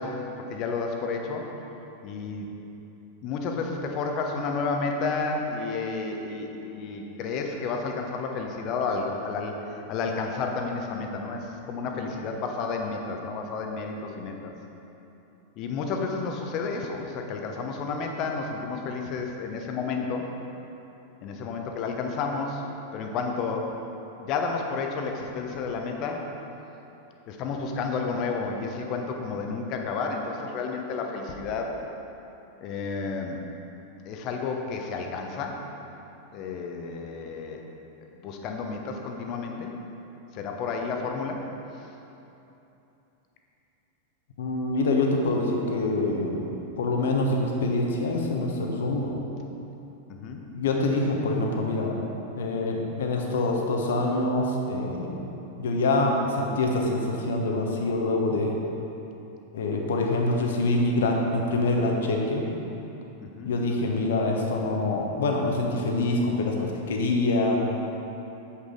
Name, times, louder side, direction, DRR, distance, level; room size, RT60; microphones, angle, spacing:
voice 1, 0.0-1.5 2.0-2.5 3.2-14.5 15.6-20.3 21.2-22.6 22.9-23.7 24.2-26.2 27.3-31.8 32.6-33.4 34.0-35.6 36.3-37.6 38.0-39.7 40.3-41.4 50.1-50.4 63.2-63.5, left 4 dB, 40° left, 2 dB, 0.9 m, -31 dB
voice 2, 44.4-46.4 46.8-49.2 50.5-52.0 52.4-55.3 55.6-58.6 59.5-62.5 63.4-67.6, left 2 dB, 60° left, 1 dB, 1.1 m, -25 dB
8.3 x 8.0 x 3.9 m, 3.0 s
figure-of-eight pair, 90°, 0 cm